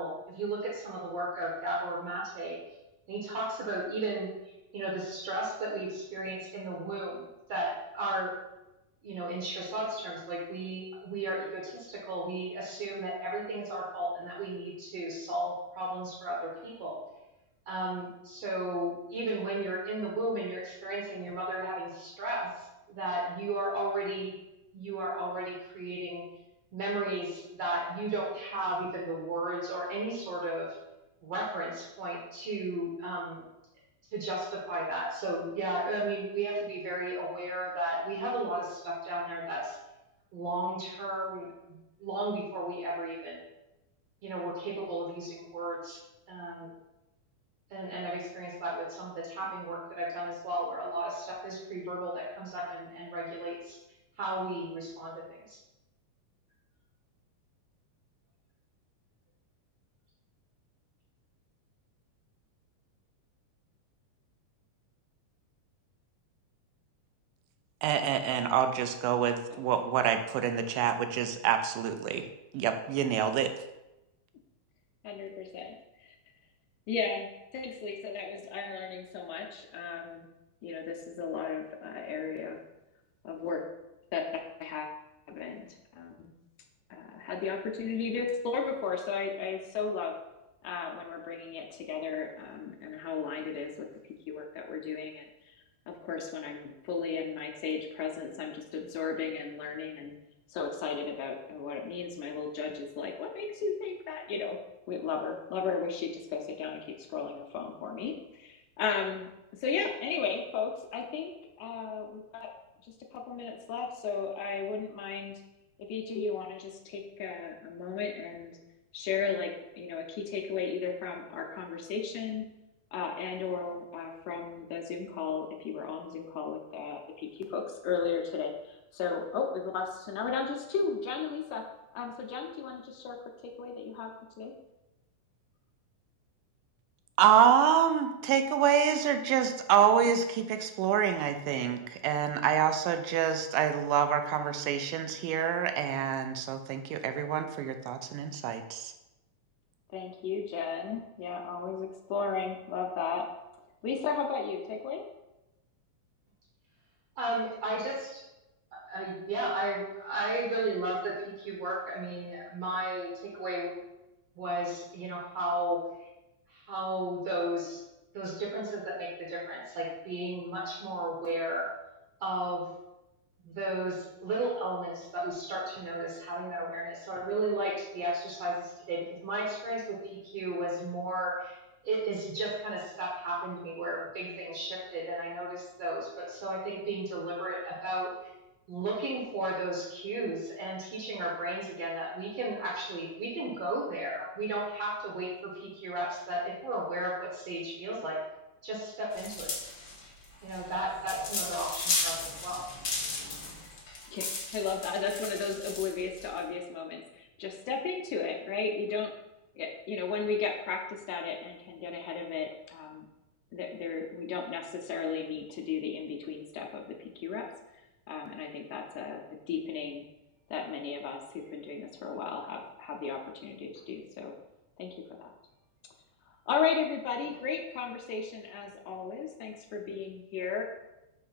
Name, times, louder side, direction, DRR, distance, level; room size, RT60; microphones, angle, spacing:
voice 1, 0.0-2.6 3.1-4.3 4.7-8.3 9.0-17.0 17.7-24.3 24.7-26.2 26.7-30.7 31.2-33.4 34.1-39.8 40.3-43.5 44.2-46.0 46.3-46.7 47.7-53.8 54.2-55.2 55.5-55.6 157.2-158.2 158.7-163.7 164.4-165.8 166.5-167.8 168.1-171.7 172.2-172.7 173.4-180.0 180.3-181.6 181.8-188.1 188.7-198.2 198.6-199.5 200.4-202.6, right 1 dB, 65° right, -3 dB, 1.7 m, -34 dB
voice 2, 67.8-72.2 72.5-73.6 137.2-148.9, right 9 dB, 85° right, 9 dB, 2.1 m, -27 dB
voice 3, 75.0-75.8 76.0-76.2 76.9-80.3 80.6-82.6 83.2-83.6 84.1-84.9 85.3-86.3 86.9-90.1 90.6-93.9 94.3-95.5 95.9-100.2 100.5-104.6 104.9-109.3 109.6-111.3 111.6-112.5 112.8-115.3 115.8-118.6 118.9-122.4 122.9-131.6 131.9-133.2 133.6-134.1 134.4-134.5 149.9-153.3 153.8-155.0 204.1-209.1 209.6-213.1 213.5-217.5 218.1-220.0 220.5-224.3 224.8-225.3 226.5-230.6, left 6 dB, 75° left, 2 dB, 1.9 m, -35 dB
sound 1, 199.1-206.4, left 3 dB, 55° left, 1.2 m, -35 dB
5.7 x 3.2 x 5.6 m, 0.95 s
omnidirectional pair, 3.7 m